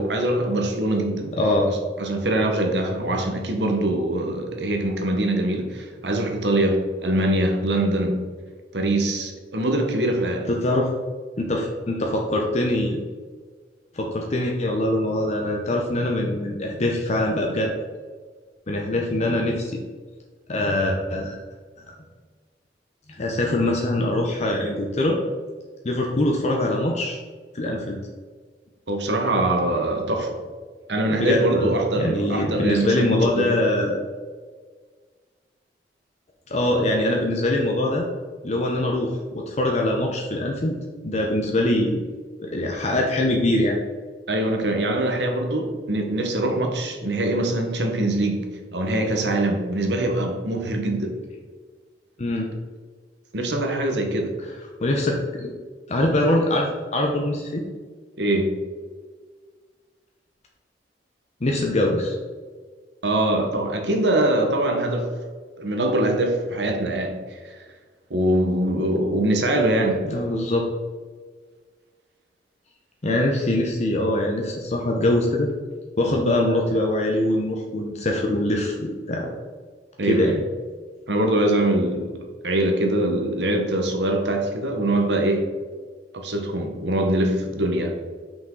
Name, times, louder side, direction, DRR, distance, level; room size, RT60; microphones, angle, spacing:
voice 1, 0.0-1.3 1.7-8.2 8.7-10.5 28.9-30.3 30.9-33.5 44.3-48.5 48.7-51.2 53.3-54.3 58.2-58.5 63.0-65.1 65.6-67.6 68.1-70.0 80.0-80.4 81.1-85.5 86.1-88.0, right 1 dB, 70° right, 3 dB, 1.1 m, -23 dB
voice 2, 1.4-1.7 10.5-10.9 11.4-13.0 13.9-17.7 18.7-19.8 20.5-21.4 23.2-25.2 25.8-27.2 27.5-28.0 31.1-31.7 32.0-34.0 36.5-38.0 38.4-40.7 41.0-42.0 42.4-43.8 52.2-52.5 54.8-55.5 55.9-57.6 61.4-62.2 70.0-70.7 73.0-75.5 76.0-79.3 80.1-80.4, left 1 dB, 40° left, 0 dB, 0.7 m, -23 dB
5.9 x 5.2 x 3.8 m, 1.5 s
head